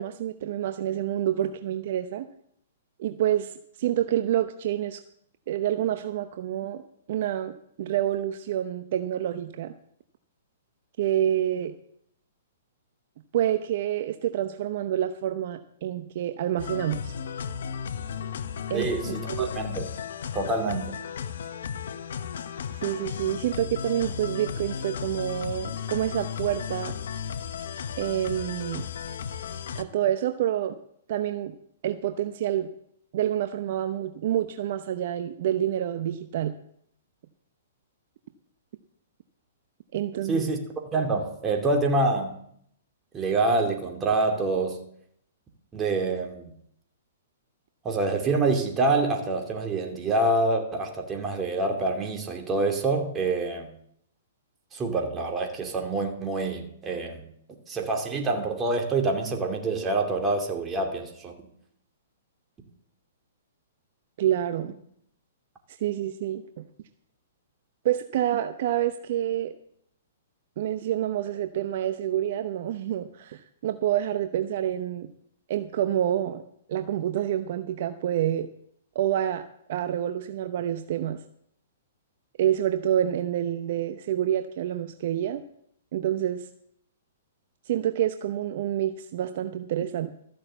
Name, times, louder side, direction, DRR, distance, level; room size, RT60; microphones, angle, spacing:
voice 1, 0.0-2.3 3.0-5.0 5.5-6.8 7.1-9.7 11.0-11.7 13.3-17.1 18.7-19.5 22.7-26.9 28.0-28.9 29.7-30.8 31.1-31.6 31.8-32.7 33.1-36.5 39.9-40.5 64.2-64.7 65.8-66.6 67.8-69.5 70.6-75.1 75.5-76.4 76.7-78.5 78.9-79.4 79.7-81.2 82.4-85.4 85.9-86.5 87.7-90.1, right 11 dB, 55° right, 8 dB, 0.8 m, -28 dB
sound 1, 16.6-29.8, left 7 dB, 70° left, 1.0 m, -35 dB
voice 2, 18.7-19.8 20.3-21.0 40.3-40.6 40.9-42.4 43.1-44.8 45.7-46.5 47.8-53.7 54.7-57.2 57.7-61.5, right 2 dB, 20° right, 2 dB, 2.7 m, -26 dB
14.0 x 6.5 x 8.0 m, 0.69 s
hypercardioid pair, 130°, 0 cm